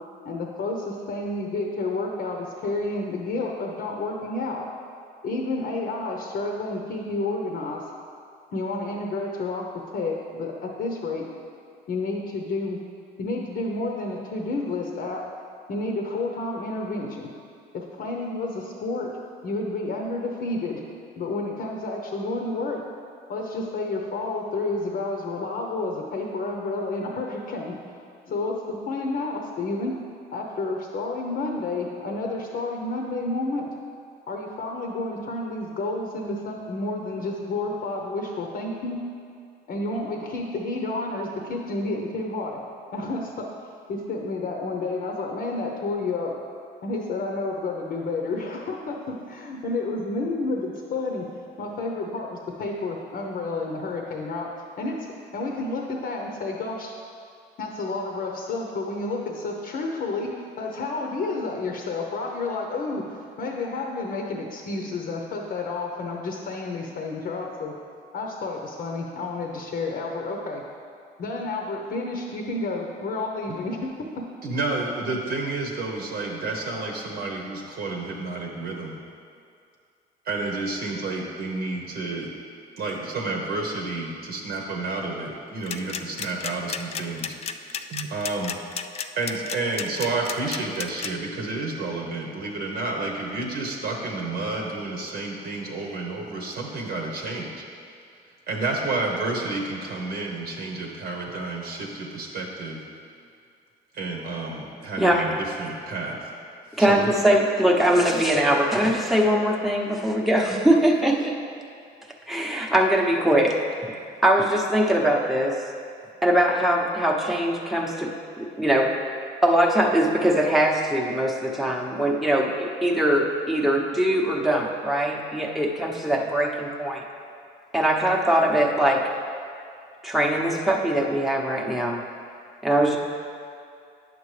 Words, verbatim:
and the closest thing you get to a workout is carrying the guilt of not working out. Even A I is struggling to keep you organized. You want to integrate your life with tech, but at this rate, you need to do you need to do more than a to-do list app. You need a full-time intervention. If planning was a sport, you would be under-defeated. But when it comes to actually going to work, let's just say your follow-through is about as reliable as a paper umbrella in a hurricane. So what's the plan now, Stephen? After starting Monday, another starting Monday moment, are you finally going to turn these goals into something more than just glorified wishful thinking? And you want me to keep the heat on, or is the kitchen getting too hot? So he sent me that one day, and I was like, man, that tore you up. And he said, I know I'm going to do better. And it was mean, but it's funny. My favorite part was the paper umbrella in the hurricane, right? And it's and we can look at that and say, gosh, that's a lot of rough stuff. But when you look at stuff truthfully, that's how it is at yourself, right? You're like, ooh, maybe I have been making excuses and I put that off, and I'm just saying these things, right? So I just thought it was funny. I wanted to share it. Albert, okay. Done, Albert, finished, you can go. We're all leaving. No, the thing is, though, is like, that sounds like somebody who's caught in hypnotic rhythm. And it just seems like they need to, like, some adversity to snap them out of it. You know, you have to snap out of some things. Um, and, and so I appreciate that share because it is relevant, believe it or not. Like, if you're just stuck in the mud doing the same things over and over, something got to change. And that's why adversity can come in and change your paradigm, shift your perspective, and um, have yeah. a different path. Can so, I just say, look, I'm going to be an Albert. Can I just say one more thing before we go? I'm going to be quick. I was just thinking about this and about how, how change comes to, you know, a lot of times is because it has to most of the time. When, you know, either either do or don't, right? It comes to that breaking point. And I kind of thought of it like training this puppy that we have right now. And I was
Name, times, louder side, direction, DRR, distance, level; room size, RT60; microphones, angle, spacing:
voice 1, 0.2-4.6 5.2-7.9 8.5-9.7 9.9-11.3 11.9-12.8 13.2-15.2 15.7-17.3 17.7-19.1 19.4-20.8 21.2-22.8 23.3-27.7 28.3-29.9 30.3-33.7 34.3-39.0 39.7-42.6 42.9-43.4 43.9-46.4 46.8-51.3 51.6-54.5 54.8-56.9 57.6-67.7 68.1-70.6 71.2-73.8, left 2 dB, 50° left, 1 dB, 0.8 m, -30 dB
voice 2, 74.4-79.0 80.2-82.3 82.8-87.3 87.6-88.6 89.1-97.6 98.5-102.8 103.9-106.3 106.8-107.1, right 3 dB, 60° right, -1 dB, 1.0 m, -30 dB
sound 1, 85.6-91.1, left 7 dB, 35° left, 0.4 m, -32 dB
voice 3, 106.8-111.3 112.3-113.6 114.2-115.6 116.2-118.9 119.4-127.0 127.7-129.1 130.0-132.0 132.6-133.0, right 1 dB, ahead, -2 dB, 0.9 m, -22 dB
9.2 x 6.7 x 3.3 m, 2.4 s
cardioid pair, 100°, 19 cm